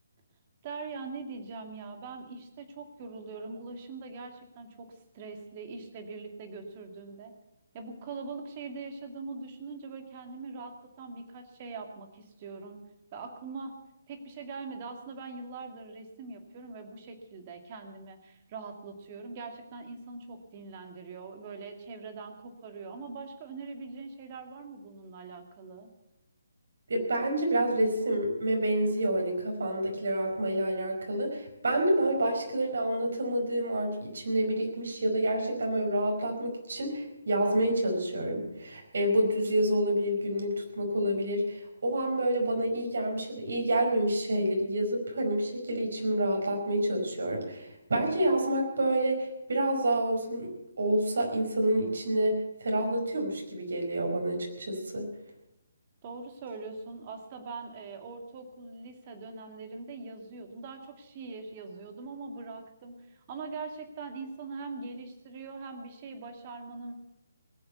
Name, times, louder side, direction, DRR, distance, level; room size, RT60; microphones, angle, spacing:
voice 1, 0.6-7.3 7.7-12.8 13.1-13.7 14.1-25.9 56.0-66.9, right 4 dB, 30° right, 5 dB, 2.2 m, -42 dB
voice 2, 26.9-50.5 50.8-55.1, right 1 dB, 80° right, 2 dB, 5.1 m, -28 dB
19.5 x 7.8 x 8.3 m, 0.92 s
hypercardioid pair, 165°, 0 cm